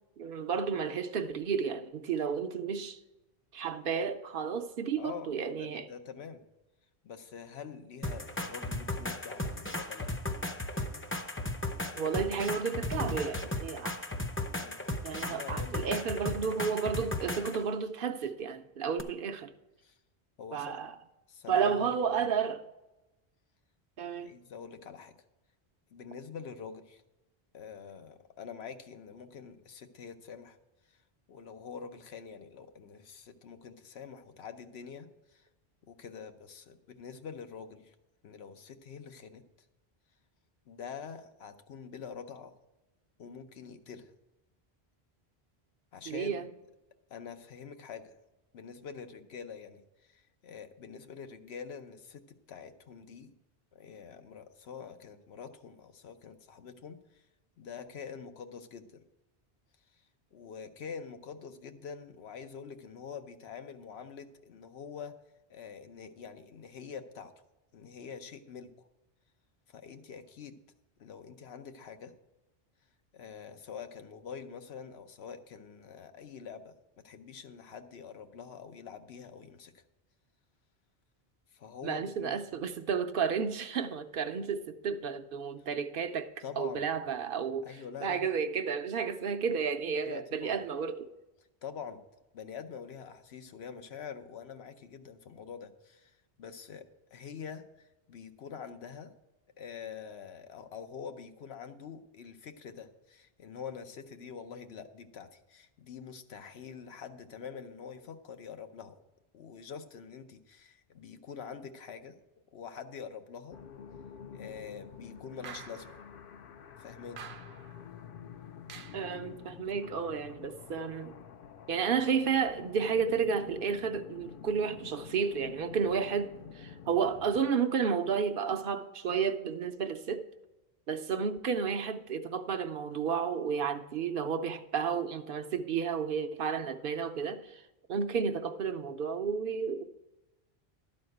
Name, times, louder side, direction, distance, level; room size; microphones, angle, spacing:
voice 1, 0.2-3.0 3.5-5.9 12.0-14.0 15.0-19.5 20.5-20.9 21.5-22.6 24.0-24.3 46.1-46.5 81.8-86.3 86.6-87.7 88.0-91.1 118.9-121.2 121.7-126.3 126.5-130.3 130.9-137.6 137.9-139.8, right 6 dB, 60° right, 0.8 m, -32 dB
voice 2, 4.9-6.4 7.0-10.1 14.5-14.9 15.1-15.9 19.8-20.0 20.4-20.8 21.3-22.3 24.2-25.1 25.9-27.0 27.5-30.6 30.9-31.0 31.3-35.5 35.9-37.9 38.2-39.4 40.7-42.5 43.2-44.1 45.9-46.5 47.1-48.1 48.5-53.3 53.7-57.2 57.6-59.0 59.9-60.0 60.3-65.2 65.5-67.3 67.7-68.9 69.7-70.6 71.0-72.1 73.1-76.7 77.0-79.8 81.5-82.4 86.4-86.9 87.6-88.3 90.0-90.6 91.6-92.0 92.3-96.9 97.1-99.1 99.6-109.0 109.3-112.2 112.5-113.6 114.3-116.0 116.8-117.3, left 6 dB, 85° left, 1.0 m, -45 dB
sound 1, 8.0-17.6 19.0-19.1, left 1 dB, 15° left, 0.5 m, -36 dB
sound 2, 113.5-127.5, left 8 dB, 65° left, 0.7 m, -49 dB
sound 3, 115.4-116.1 117.2-117.8 118.7-119.2, right 7 dB, 90° right, 0.9 m, -47 dB
12.0 x 4.3 x 7.7 m
omnidirectional pair, 1.1 m